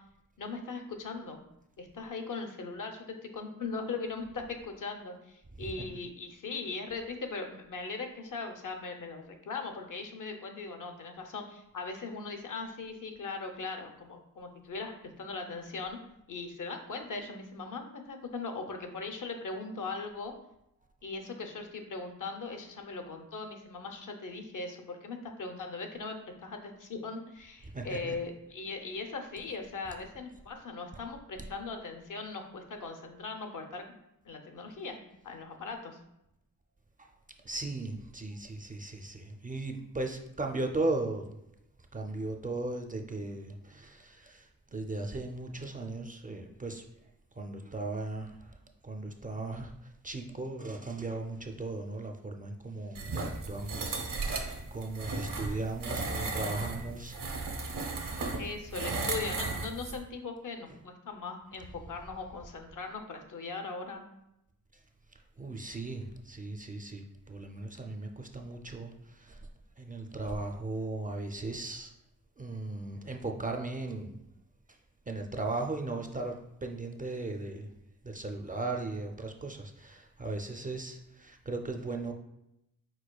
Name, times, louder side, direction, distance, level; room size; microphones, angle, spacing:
voice 1, 0.4-1.4 1.8-16.0 16.3-20.3 21.0-33.8 34.2-36.0 58.4-64.0, left 4 dB, 60° left, 0.7 m, -39 dB
voice 2, 27.7-28.2 37.0-37.1 37.4-41.4 41.9-46.9 47.4-48.6 48.8-58.4 65.4-69.5 69.8-71.9 72.4-74.2 75.1-77.7 78.0-82.1, right 2 dB, 25° right, 0.4 m, -37 dB
Opening the sarcophagus, 52.9-60.0, right 3 dB, 65° right, 0.7 m, -35 dB
4.6 x 4.4 x 2.3 m
wide cardioid pair, 85°, 35 cm